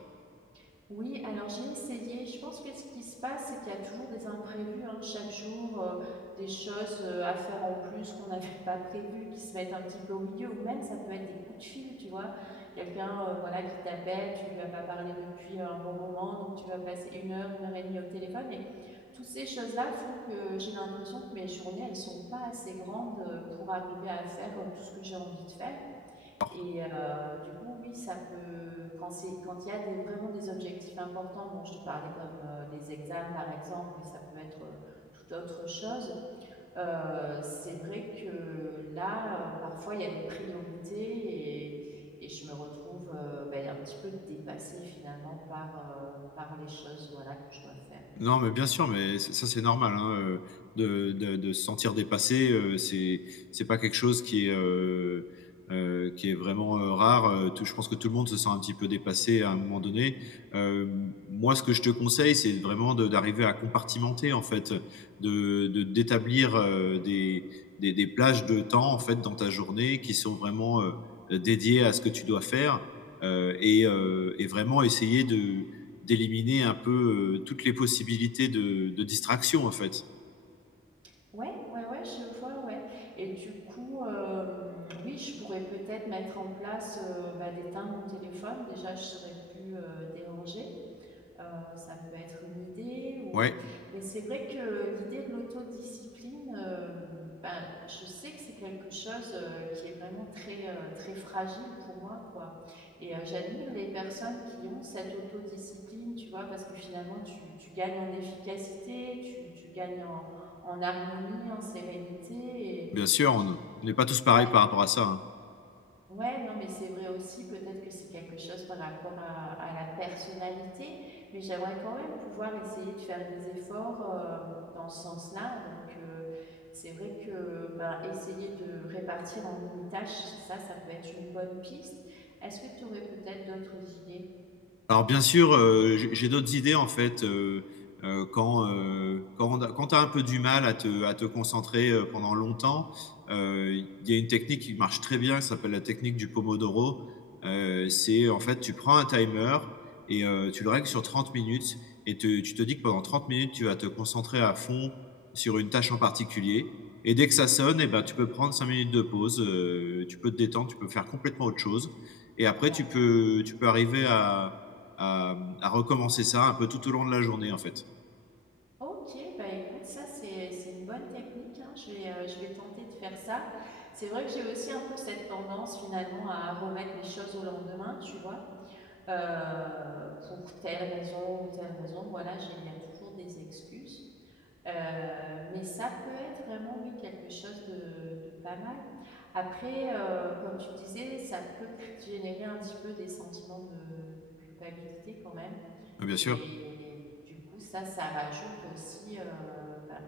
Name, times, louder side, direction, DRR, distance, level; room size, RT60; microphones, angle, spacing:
voice 1, 0.5-11.2 11.6-25.8 26.2-34.8 35.1-36.1 36.4-48.0 81.3-90.7 91.0-91.1 91.4-112.9 114.4-114.5 116.1-134.2 147.7-147.9 162.6-162.8 168.8-178.4 178.6-184.0 184.6-188.2 188.4-194.2 194.6-195.6 196.2-200.0, right 1 dB, 30° right, -5 dB, 2.1 m, -39 dB
voice 2, 48.2-50.4 50.8-55.2 55.7-67.4 67.8-71.0 71.3-72.8 73.2-75.6 76.0-80.0 93.3-93.5 112.9-115.2 134.9-137.6 138.0-146.9 147.4-149.6 150.1-151.7 152.1-154.9 155.3-156.7 157.0-161.9 162.4-164.5 165.0-167.7 196.0-196.4, left 6 dB, 75° left, 14 dB, 0.3 m, -27 dB
23.0 x 13.5 x 2.6 m, 2.7 s
head